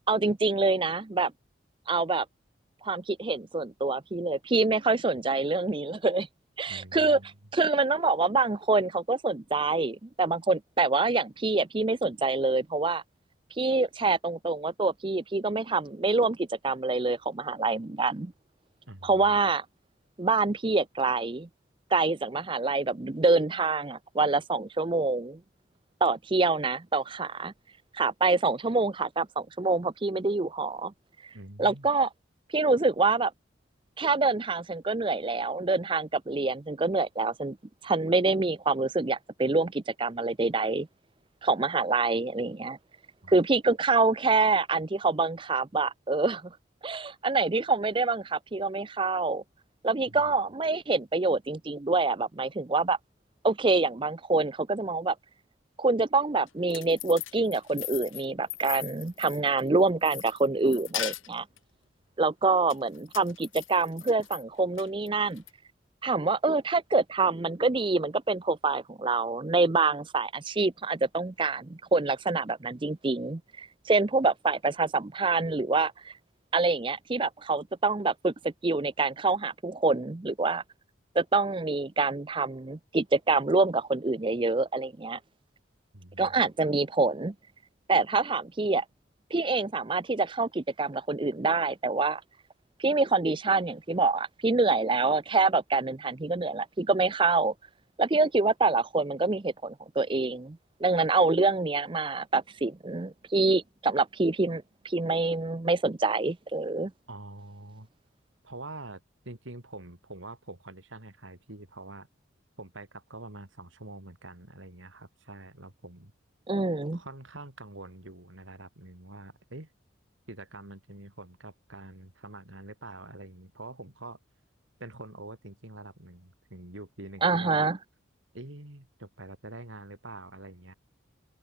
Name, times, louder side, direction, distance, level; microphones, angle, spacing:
voice 1, 0.1-1.3 1.9-2.3 2.8-6.3 6.6-7.2 7.5-13.0 13.6-18.3 19.0-19.6 20.2-21.5 21.9-25.4 26.0-27.5 27.9-30.9 31.6-32.1 32.5-33.3 34.0-37.6 37.8-40.9 41.4-42.8 43.3-46.5 46.8-49.4 49.8-53.0 53.4-55.2 55.8-61.5 62.2-65.4 66.0-76.1 76.5-80.6 81.1-85.2 86.2-87.3 87.9-88.8 89.3-92.2 92.8-97.5 98.0-106.9 116.5-117.0 127.2-127.8, right 3 dB, 25° right, 0.5 m, -26 dB
voice 2, 6.7-7.3 18.9-19.1 31.3-31.9 43.2-43.3 50.1-50.3 85.9-86.3 107.1-107.9 108.4-112.1 112.6-116.1 116.9-119.7 120.3-124.2 124.8-127.7 128.3-130.7, right 2 dB, 85° right, 4.0 m, -45 dB
sound 1, 56.5-59.7 60.0-61.6 62.7-64.4 64.8-65.5, left 14 dB, 90° left, 1.5 m, -38 dB
head